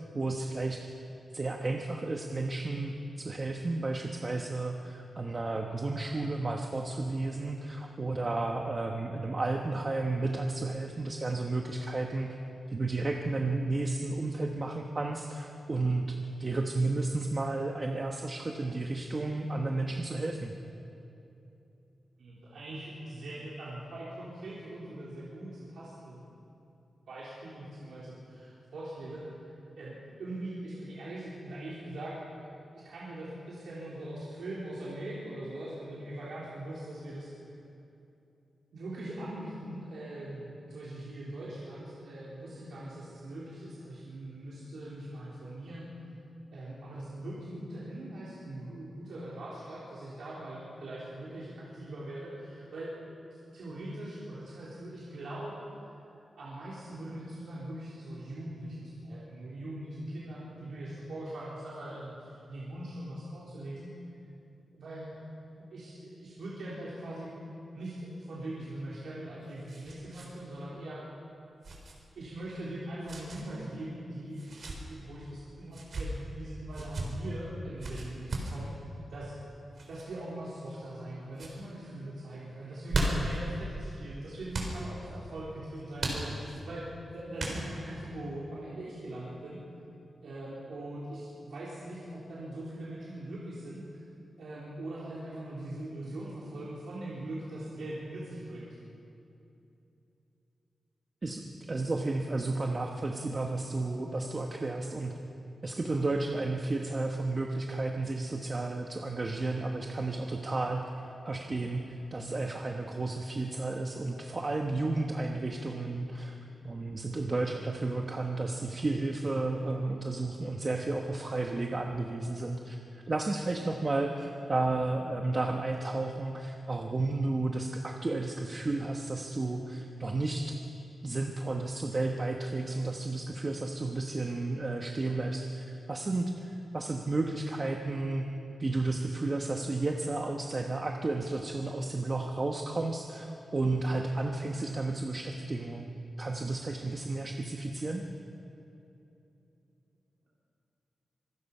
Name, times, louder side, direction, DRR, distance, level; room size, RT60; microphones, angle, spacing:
voice 1, 0.1-0.8 1.3-12.4 12.7-20.5 101.2-105.2 105.6-116.4 116.6-130.6 131.0-138.3 138.6-145.9 146.2-148.0, right 2 dB, 30° right, 2 dB, 1.1 m, -32 dB
voice 2, 22.2-26.2 27.1-29.2 29.8-37.3 38.7-45.9 46.5-52.9 53.3-55.6 56.1-63.9 64.7-65.2 65.7-67.3 67.7-71.0 72.2-79.4 79.9-89.6 90.2-94.0 94.4-98.7, right 1 dB, 90° right, -7 dB, 3.9 m, -41 dB
sound 1, 69.0-70.3 70.6-70.7 71.6-71.9 73.0-73.4 74.3-74.8 75.7-76.1 76.7-77.1 77.8-78.6 79.7-80.1 80.7-81.1 81.3-81.6 82.6-83.4 84.5-84.8 86.0-86.6 87.4-87.9, right 2 dB, 55° right, 4.0 m, -35 dB
25.5 x 19.0 x 5.6 m, 2.9 s
wide cardioid pair, 150°, 0 cm